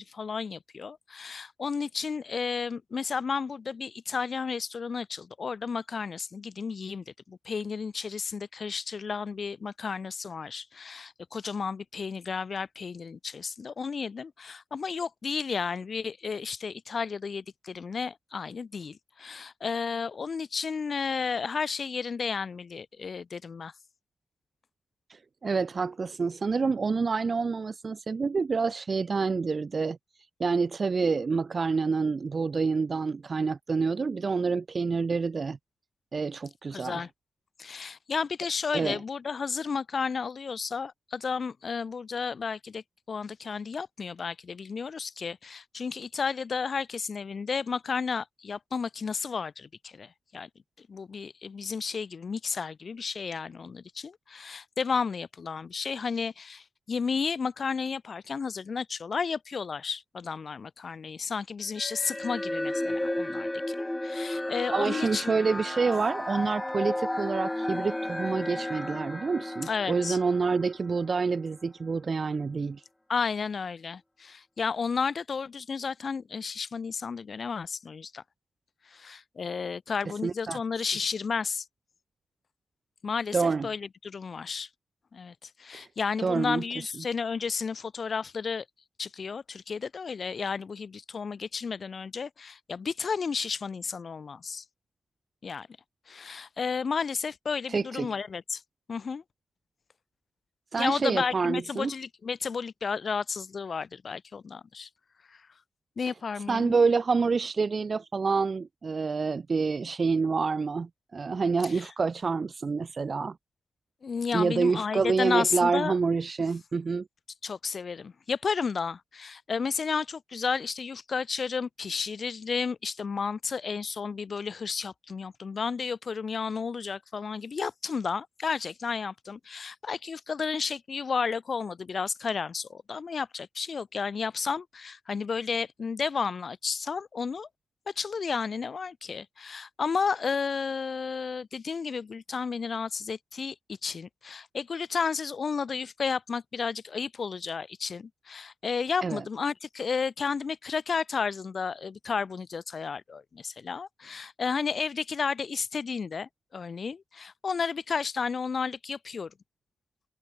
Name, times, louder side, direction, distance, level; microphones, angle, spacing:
voice 1, 0.0-23.7 36.7-37.1 37.6-50.5 50.9-65.2 69.6-70.2 73.1-78.2 78.9-81.6 83.0-84.7 85.1-88.6 89.0-94.6 95.4-95.7 96.1-98.6 98.9-99.2 100.8-104.9 106.0-106.7 111.6-111.9 114.0-116.0 117.4-137.5 137.9-143.5 143.8-159.3, left 5 dB, 55° left, 0.9 m, -32 dB
voice 2, 25.1-30.0 30.4-35.6 36.1-37.1 38.7-39.0 64.7-72.8 80.2-80.6 83.3-83.7 85.7-85.9 86.2-86.9 97.7-98.2 100.7-101.9 106.5-113.4 114.3-117.1 149.0-149.2, right 4 dB, 45° right, 0.7 m, -27 dB
sound 1, 61.8-71.3, left 1 dB, 10° left, 0.7 m, -33 dB
wide cardioid pair, 125°, 0 cm